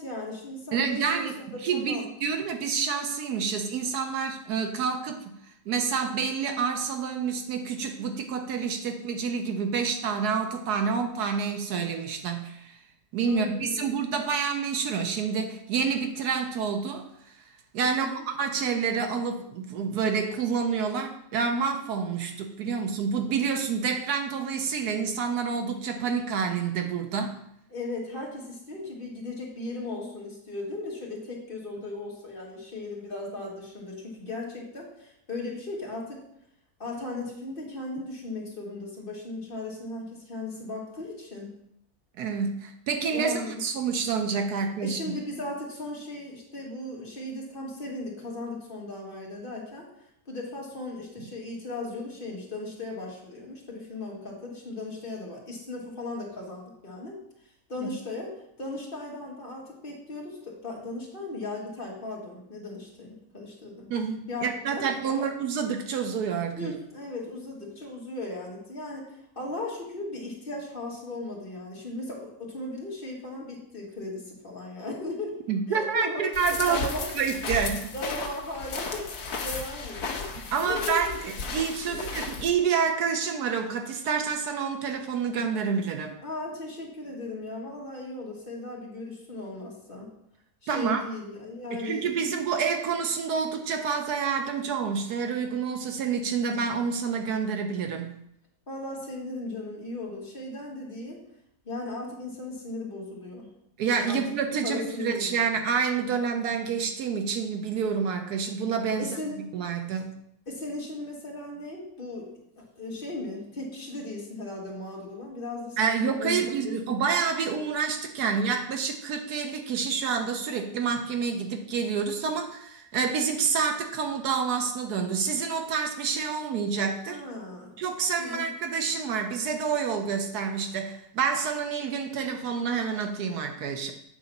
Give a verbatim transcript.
Yani şimdi sen yani ki biz diyorum ya biz şanslıymışız. İnsanlar e, kalkıp mesela belli arsaların üstüne küçük butik otel işletmeciliği gibi beş tane, altı tane, on tane ev söylemişler. Bilmiyorum. Bizim burada bayağı meşhur o. Şimdi yeni bir trend oldu. Yani bu ağaç evleri alıp böyle kullanıyorlar. Yani mahvolmuştuk biliyor musun? Bu biliyorsun deprem dolayısıyla insanlar oldukça panik halinde burada. Evet, herkes istiyor ki bir gidecek bir yerim olsun istiyor değil mi? Şöyle tek göz orada olsa yani şehrin biraz daha dışında. Çünkü gerçekten öyle bir şey ki artık alternatifini de kendi düşünmek zorundasın. Başının çaresine herkes kendisi baktığı için. Evet. Peki ne zaman Yani sonuçlanacak e arkadaşım? şimdi biz artık son şey işte bu şeyi de tam sevindik kazandık son davayla derken bu defa son işte şey itiraz yolu şeymiş Danıştay'a başvuruyormuş. Tabii firma avukatları şimdi Danıştay'a da var. İstinafı falan da kazandık yani. Danıştay'a. Danıştay'dan da artık bekliyoruz. Da, Da- Danıştay mı? Yargıtay pardon. Ne Danıştay'ı? Karıştırdım. Hı hı. Ya Yargıtay. zaten onlar uzadıkça uzuyor Hı, diyor. evet uzadıkça uzuyor yani. Yani Allah'a şükür bir ihtiyaç hasıl olmadı yani. Şimdi mesela otomobilin şeyi falan bitti, kredisi falan yani. Kenarda Araba, olmasına ihtiyaç. araba hala devam ediyor. Ama ben iyi, iyi bir arkadaşım var avukat. İstersen sana onun telefonunu gönderebilirim. Aa teşekkür ederim ya. Vallahi iyi olur. Seda bir görüşsün olmazsa. Şey Tamam. değil yani. E, Yani Çünkü bizim bu ev konusunda oldukça fazla yardımcı olmuştu. Eğer uygun olsa senin için de ben onu sana gönderebilirim. vallahi sevinirim canım. iyi olur. Şeyden de değil. Yani artık insanın siniri bozuluyor. Ya Artık yıpratıcı bir parasız süreç oluyor. yani aynı dönemden geçtiğim için biliyorum arkadaşım. Buna E benzer sen durumlardı. E senin şimdi mesela ne? Bu e, şey mi? Tek kişi de değilsin herhalde mağdur olan. Biraz da E, Yok hayır biz sinirlenecek. o bayağı bir uğraştık yani yaklaşık kırk elli kişi şu anda sürekli mahkemeye gidip geliyoruz ama e, bizimkisi artık kamu davasına döndü. Sizin o tarz bir şey olmayacaktır. Ha. Çok samimi Hı. arkadaşım var bize de o yol göstermişti. Ben sana Nilgün telefonunu hemen atayım arkadaşım.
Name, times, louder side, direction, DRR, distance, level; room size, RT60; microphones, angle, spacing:
voice 1, 0.0-1.5 1.7-2.0 13.3-13.9 17.9-18.2 27.7-36.2 36.8-41.5 43.1-43.6 44.8-49.9 50.3-57.2 57.7-63.9 64.3-65.3 66.6-75.3 75.7-77.1 77.9-80.3 80.6-81.1 81.9-82.2 86.2-90.1 90.6-92.2 98.7-101.2 101.6-103.5 104.1-104.2 104.6-105.4 109.0-109.4 110.5-112.3 112.5-116.7 118.2-118.4 127.1-127.8 128.2-128.5, left 2 dB, 35° left, -2 dB, 1.7 m, -37 dB
voice 2, 0.7-1.3 1.6-5.2 5.7-12.7 13.1-17.0 17.7-27.4 42.2-45.1 57.8-57.9 63.9-66.7 75.5-76.9 77.2-77.9 80.5-86.1 90.7-91.0 91.7-98.1 103.8-110.1 115.8-127.2 127.8-133.9, right 6 dB, 80° right, 5 dB, 1.3 m, -28 dB
sound 1, 76.3-82.5, left 4 dB, 75° left, 1.4 m, -35 dB
8.1 x 3.8 x 5.3 m, 0.75 s
omnidirectional pair, 1.7 m